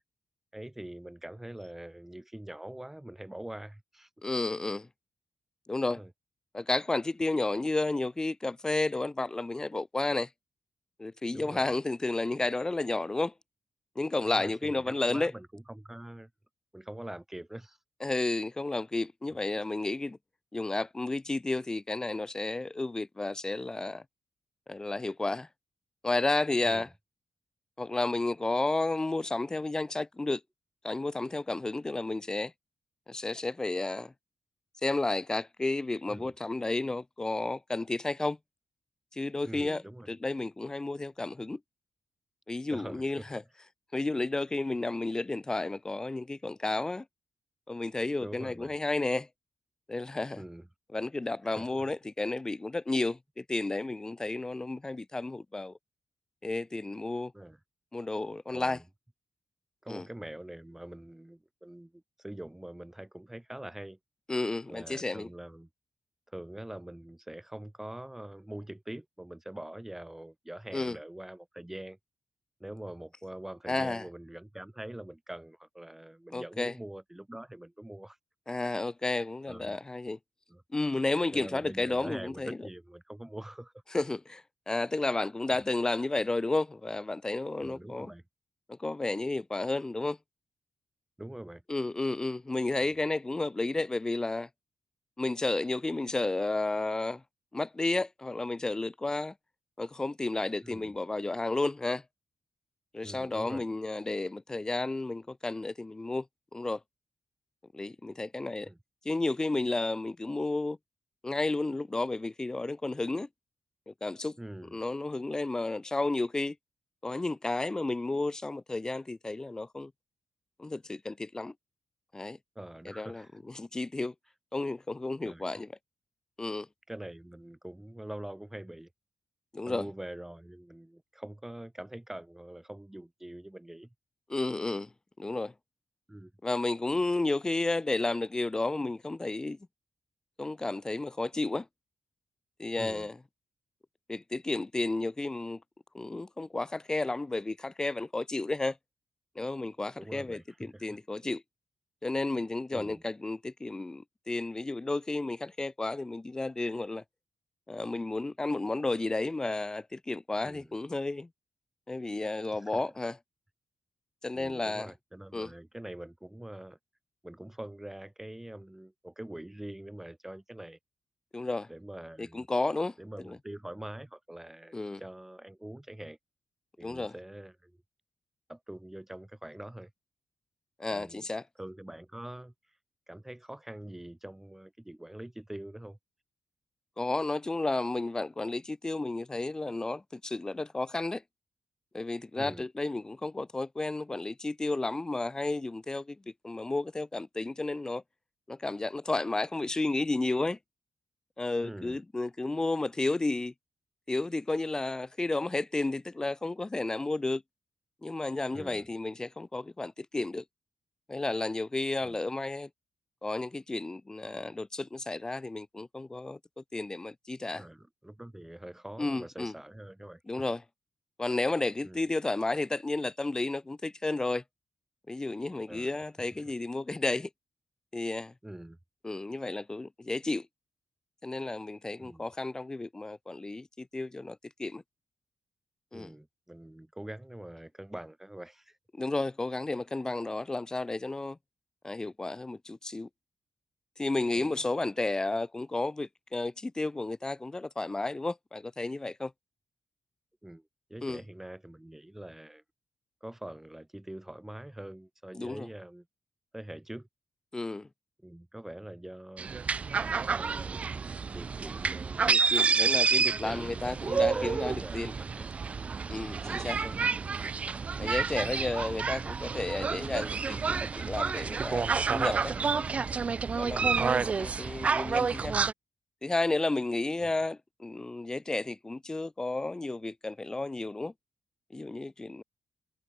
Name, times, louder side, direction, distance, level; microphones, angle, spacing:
voice 1, 0.5-4.1 5.9-6.1 11.3-11.7 14.2-16.3 16.7-17.8 19.3-19.4 26.6-26.9 36.1-36.3 39.4-40.1 42.7-43.3 48.2-48.7 50.3-50.7 51.4-51.9 57.3-57.6 58.5-58.8 59.8-64.0 64.7-65.7 66.3-72.0 72.6-78.2 79.5-79.8 80.5-80.6 81.3-83.7 85.0-85.3 87.6-88.2 91.2-91.6 100.6-100.9 103.0-103.7 108.6-108.8 114.4-114.8 122.5-123.4 125.2-125.4 126.9-128.9 129.7-133.9 136.1-136.3 142.8-143.1 150.0-151.0 152.7-153.0 160.4-160.7 162.5-162.8 164.3-166.8 167.2-170.8 171.7-172.4 173.0-176.2 176.8-177.8 178.5-179.9 180.9-181.3 181.6-182.5 183.1-186.0 192.4-192.7 201.6-202.0 208.5-208.9 212.0-212.2 217.5-220.2 221.8-222.0 225.7-225.9 228.4-228.8 232.0-232.2 235.9-238.8 244.3-244.6 250.4-252.6 253.2-256.1 256.5-257.1 258.2-259.6 260.3-260.8 261.3-262.3 263.2-265.5 266.4-266.8 268.2-268.4 273.7-274.1 277.2-277.3, right 1 dB, 10° right, 1.4 m, -44 dB
voice 2, 4.2-4.9 5.7-6.0 6.5-10.3 11.0-13.3 14.0-15.3 18.0-20.2 20.5-24.0 24.7-25.5 26.0-26.9 27.8-30.4 30.8-32.5 33.1-34.1 34.8-38.4 39.1-39.8 40.1-41.6 42.5-43.4 43.9-47.0 47.7-49.3 49.9-50.4 50.9-55.7 56.4-57.3 57.9-58.8 59.9-60.1 64.3-65.3 70.7-71.0 73.7-74.0 76.3-76.7 78.5-80.2 80.7-82.6 83.9-88.1 88.7-90.2 91.7-94.5 95.2-97.2 97.5-99.3 99.8-102.0 102.9-106.3 106.5-106.8 107.7-108.7 109.0-110.8 111.2-113.3 113.9-114.4 114.7-116.6 117.0-119.9 120.6-121.5 122.1-122.4 122.8-124.1 124.5-125.7 126.4-126.7 129.5-129.9 134.3-134.9 135.2-135.5 136.4-139.6 140.4-141.7 142.6-143.2 144.1-145.6 145.9-148.8 149.3-151.4 152.0-157.0 157.7-161.3 161.9-163.2 164.2-164.9 165.3-165.5 171.3-171.7 172.2-172.9 173.3-173.4 174.7-175.0 176.8-177.1 180.8-181.4 187.0-191.2 191.9-196.2 196.4-198.0 198.5-200.6 201.4-203.5 204.1-207.4 208.0-210.4 211.1-212.7 213.2-217.6 219.0-219.5 220.3-220.6 221.2-224.4 225.1-227.3 227.9-228.3 229.0-230.5 231.2-234.8 235.9-236.1 238.9-241.4 241.8-243.1 244.0-249.3 251.0-251.2 255.3-255.7 257.5-257.9 262.3-265.1 266.1-267.0 268.0-272.6 273.5-275.5 276.2-281.1 281.7-282.4, left 2 dB, 20° left, 1.0 m, -32 dB
sound 1, 259.4-275.7, right 5 dB, 45° right, 0.7 m, -29 dB
cardioid pair, 90°, 3 cm